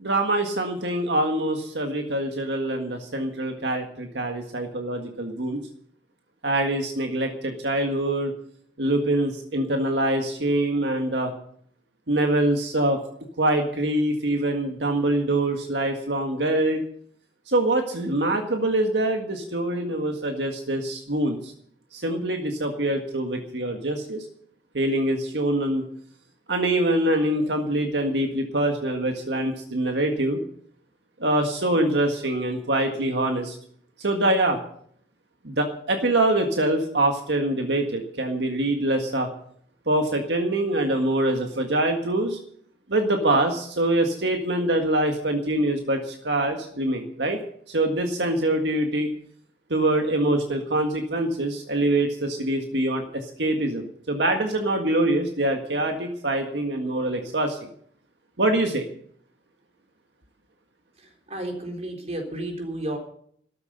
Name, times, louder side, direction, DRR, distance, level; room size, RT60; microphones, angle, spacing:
voice 1, 0.0-5.6 6.4-8.3 8.8-11.3 12.1-13.0 13.4-16.8 17.5-21.5 21.9-24.2 24.7-25.8 26.5-30.4 31.2-33.6 34.0-34.6 35.4-39.3 39.9-42.4 42.9-47.4 47.7-49.1 49.7-57.7 58.4-58.9, right 1 dB, 80° right, 4 dB, 1.7 m, -24 dB
voice 2, 61.3-63.0, right 1 dB, 40° right, 3 dB, 3.8 m, -32 dB
13.5 x 13.0 x 6.7 m, 0.62 s
head